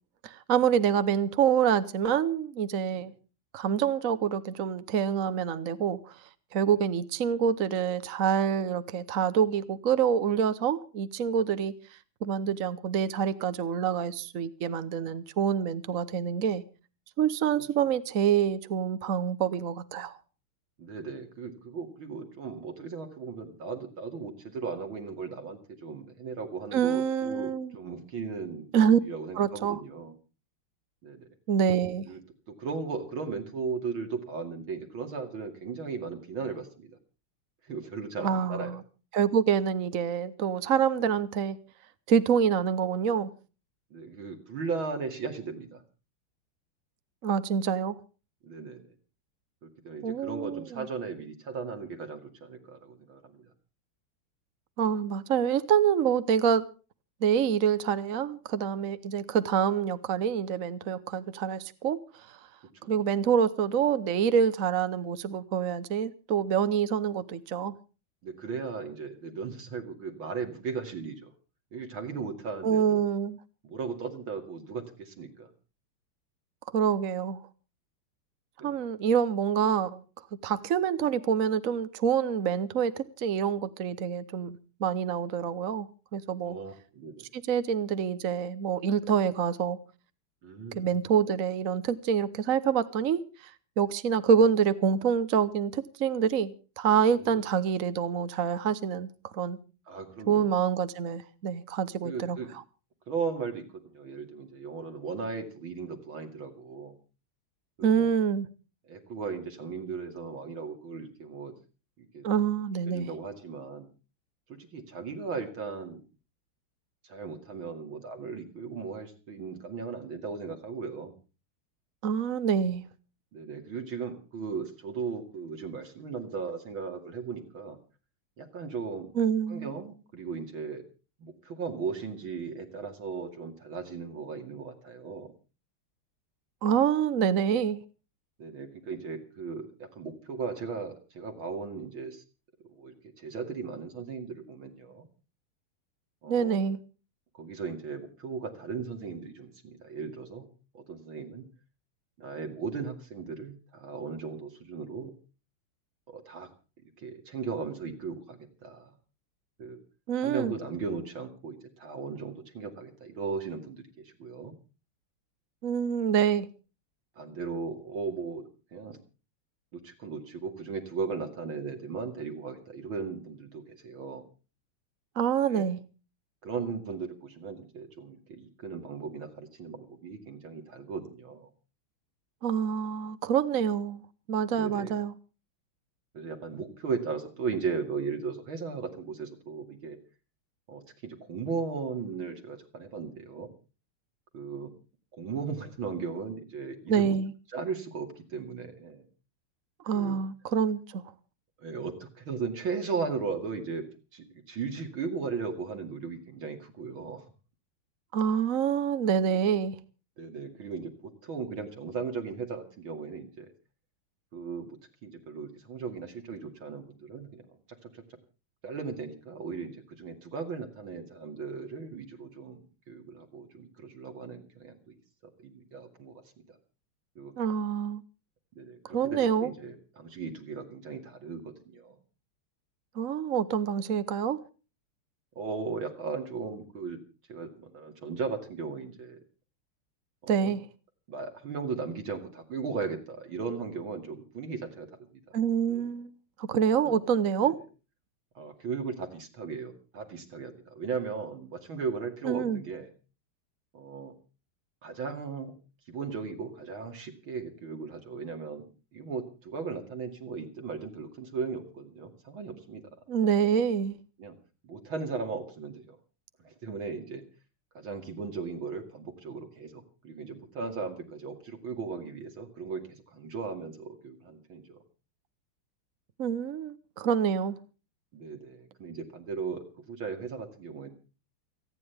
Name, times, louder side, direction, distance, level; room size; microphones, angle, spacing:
voice 1, 0.2-3.1 3.5-6.1 6.5-11.7 12.2-16.6 17.2-20.1 26.7-27.8 28.7-29.0 29.4-29.8 31.5-32.1 38.2-38.8 39.1-41.6 42.1-43.3 47.2-48.0 50.0-50.6 54.8-56.7 57.2-62.0 62.3-62.4 62.9-67.8 72.6-73.4 76.7-77.4 78.6-80.0 80.4-86.6 87.3-89.8 90.7-93.2 93.8-99.1 99.3-99.6 100.3-102.4 107.8-108.5 112.2-113.1 122.0-122.9 129.1-129.7 136.6-137.8 146.3-146.8 160.1-160.5 165.6-166.5 175.2-175.8 182.4-184.0 184.3-185.1 196.9-197.3 199.8-201.0 208.1-209.8 227.4-228.0 228.9-229.5 233.0-234.4 240.3-240.6 245.3-246.1 246.4-247.6 252.2-252.6 263.1-263.9 276.2-277.6, right 8 dB, 55° right, 1.0 m, -26 dB
voice 2, 20.8-28.7 29.0-30.1 31.0-31.3 32.1-32.2 32.5-37.0 37.6-38.8 43.9-45.8 48.4-48.9 49.6-53.5 62.8-62.9 68.2-71.3 71.7-73.0 73.6-75.5 78.6-78.8 86.5-87.3 90.4-91.1 97.2-97.4 99.9-100.5 102.0-102.5 103.1-107.0 107.8-108.1 108.9-111.5 112.0-112.3 112.9-113.9 114.5-116.0 117.0-121.1 123.3-127.8 128.4-129.1 129.5-130.8 131.2-135.3 138.4-142.2 142.7-145.1 146.2-146.7 147.3-150.5 150.7-151.4 152.2-155.1 156.1-156.5 157.0-158.9 159.6-159.8 160.2-164.5 167.2-168.4 168.7-169.0 169.7-174.2 175.5-175.7 176.4-181.5 184.5-185.0 186.1-190.0 190.7-193.5 194.3-194.7 195.2-197.2 197.5-199.1 199.9-200.2 201.6-203.8 204.1-207.3 210.2-213.5 214.3-217.4 217.9-218.0 218.6-225.0 225.4-226.2 226.5-226.6 227.2-227.3 228.6-232.0 235.4-237.0 237.3-239.2 240.2-240.6 241.1-244.9 245.7-245.8 246.8-247.0 247.4-247.5 248.3-252.9 253.7-254.1 254.8-255.6 255.9-258.6 258.9-262.9 264.2-264.3 264.6-266.0 266.4-267.2 267.7-274.8 278.1-280.9, right 5 dB, 70° right, 3.3 m, -37 dB
29.0 x 9.9 x 3.5 m
omnidirectional pair, 2.3 m